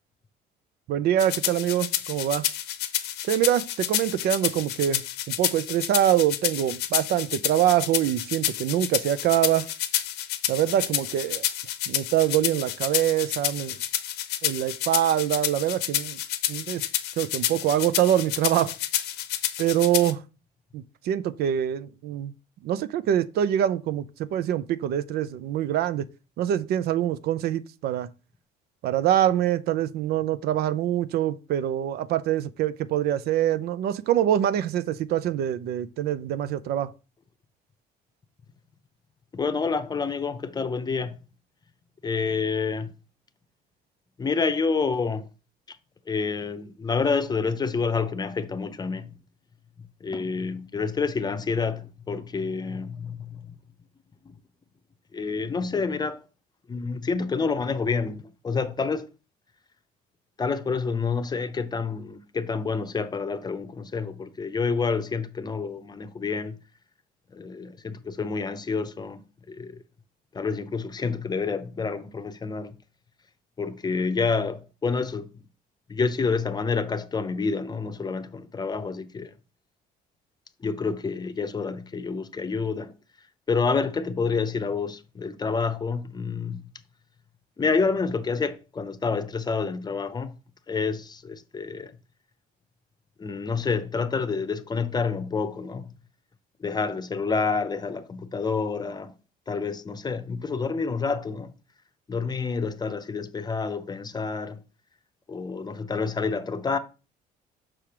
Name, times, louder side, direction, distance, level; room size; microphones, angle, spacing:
voice 1, 0.9-2.4 3.2-9.7 10.5-11.5 11.9-13.8 14.4-16.2 16.5-16.8 17.2-18.7 19.6-20.2 20.7-22.3 22.6-26.1 26.4-28.1 28.8-36.9, right 11 dB, 70° right, 0.5 m, -24 dB
sound 1, 1.2-20.1, left 12 dB, 85° left, 0.8 m, -29 dB
voice 2, 39.3-41.2 42.0-42.9 44.2-45.2 45.7-45.8 46.1-49.2 50.0-53.5 55.1-56.2 56.7-59.1 60.4-66.6 67.3-69.2 69.5-69.8 70.3-72.7 73.6-75.3 75.9-79.3 80.6-82.9 83.5-86.6 87.6-90.3 90.7-91.9 93.2-95.9 96.6-99.1 99.5-101.5 102.1-104.6 105.3-106.8, left 4 dB, 25° left, 0.7 m, -28 dB
6.1 x 3.3 x 5.8 m
cardioid pair, 110°, 17 cm